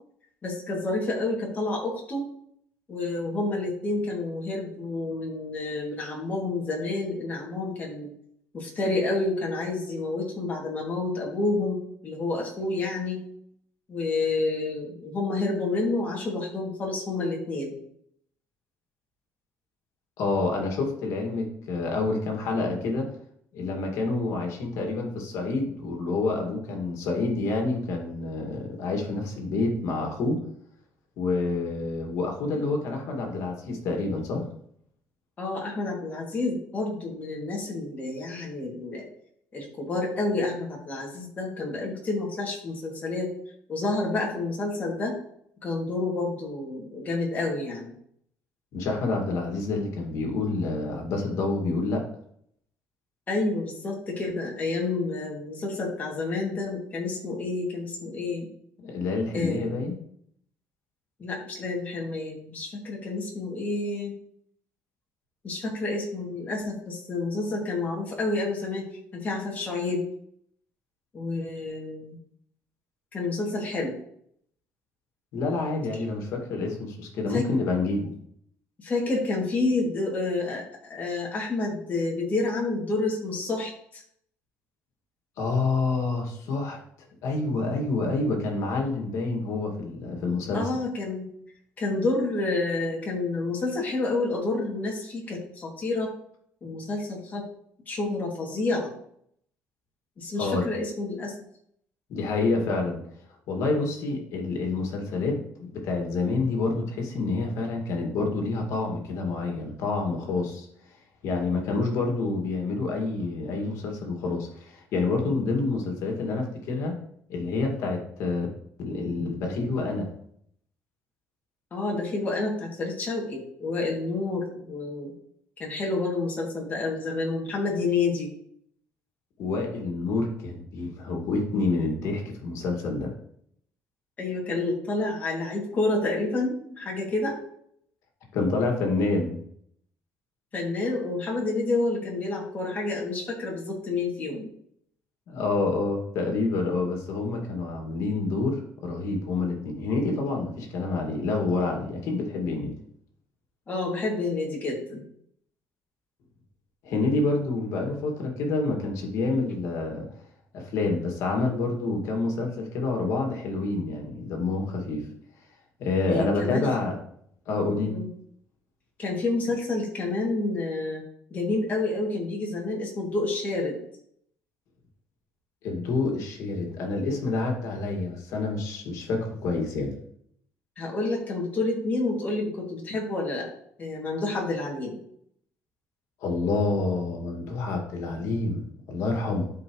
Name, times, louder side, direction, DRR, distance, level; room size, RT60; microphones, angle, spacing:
voice 1, 0.4-2.3 2.9-8.1 8.5-13.2 13.9-17.7 35.4-39.0 39.5-43.3 43.7-45.1 45.6-47.9 53.3-58.5 59.3-60.0 61.2-64.1 65.4-70.0 71.1-72.2 73.1-73.9 77.3-77.5 78.8-84.0 90.5-91.3 91.8-96.1 96.6-97.4 97.9-98.9 100.2-101.3 115.3-115.4 121.7-125.1 125.6-128.3 134.2-137.4 140.5-144.5 153.7-155.0 166.1-166.7 167.8-168.1 169.0-171.0 171.3-173.8 180.8-183.5 183.8-185.0, left 3 dB, 30° left, -2 dB, 2.5 m, -29 dB
voice 2, 20.2-23.1 23.5-30.4 31.2-34.5 48.7-52.0 58.8-60.0 75.3-78.1 85.4-86.8 87.2-90.6 100.4-100.7 102.1-103.0 103.5-110.7 111.2-117.0 117.3-118.5 118.8-120.1 129.4-133.1 138.3-139.4 145.3-152.7 156.8-160.1 160.5-165.1 165.8-166.9 167.5-167.9 175.6-179.9 186.2-189.5, left 3 dB, 70° left, 1 dB, 2.1 m, -28 dB
12.0 x 5.1 x 3.2 m, 0.68 s
cardioid pair, 145°, 5 cm